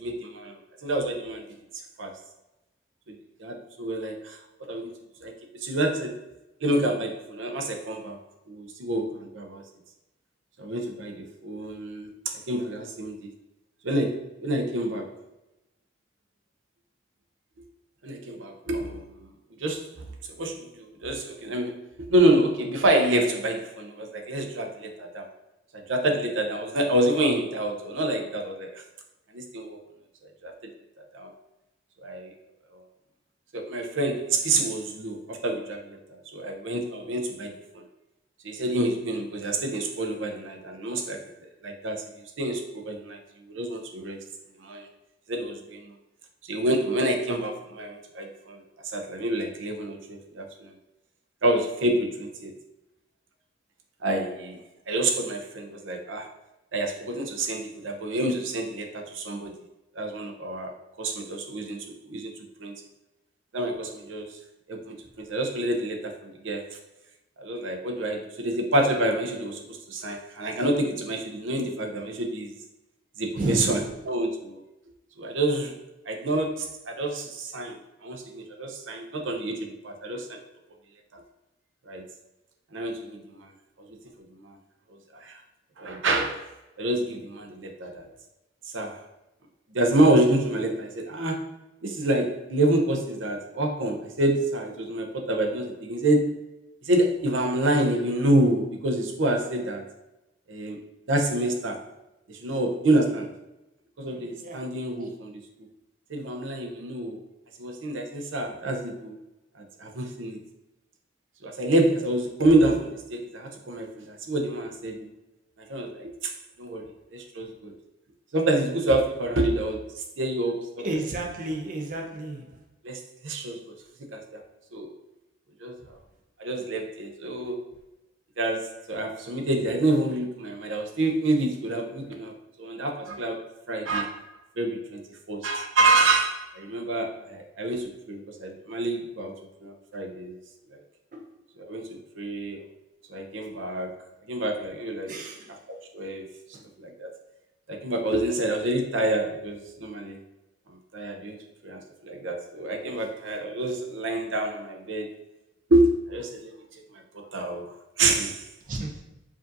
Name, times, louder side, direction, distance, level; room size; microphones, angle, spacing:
voice 1, 0.0-1.4 2.0-2.2 3.4-4.4 4.7-4.9 5.2-5.3 5.6-6.1 6.6-8.2 8.5-9.6 10.6-13.3 13.8-15.1 18.0-19.1 19.6-19.9 20.3-25.3 25.7-28.8 29.3-29.8 30.4-30.5 31.1-31.3 32.0-32.3 32.7-32.8 33.5-37.8 38.4-41.2 41.6-42.0 42.4-43.2 43.5-44.2 44.6-44.9 45.3-45.9 46.5-50.7 51.4-52.5 54.0-54.6 54.9-56.3 56.7-59.5 60.0-62.3 62.6-62.7 63.5-64.3 64.7-66.8 67.4-72.5 73.2-73.8 74.1-74.6 75.2-75.8 76.1-80.4 81.1-81.2 81.9-82.0 82.7-83.5 84.4-84.5 85.1-85.4 85.8-86.5 86.8-88.1 88.7-89.0 89.7-91.5 91.8-96.4 96.8-99.8 100.5-100.8 101.1-101.9 102.3-103.3 104.0-105.4 106.1-107.2 107.6-109.1 109.8-110.4 111.4-115.1 115.7-116.3 116.6-117.7 118.3-119.8 120.2-120.7 122.8-123.6 124.1-124.4 124.7-124.9 125.6-126.0 126.4-127.6 128.4-134.3 134.6-135.0 135.3-139.3 139.6-140.4 141.6-142.6 143.1-144.0 144.3-145.1 145.7-146.2 146.8-147.1 147.7-150.2 150.7-151.4 151.6-155.1 155.7-156.5 156.9-157.6 158.0-158.5, right 1 dB, 85° right, 0.6 m, -27 dB
voice 2, 73.3-74.0 104.1-104.7 105.0-105.1 120.8-122.6 141.1-141.3 145.1-145.6 146.5-146.6 158.7-159.0, right 2 dB, 45° right, 0.5 m, -32 dB
4.8 x 2.6 x 2.5 m
head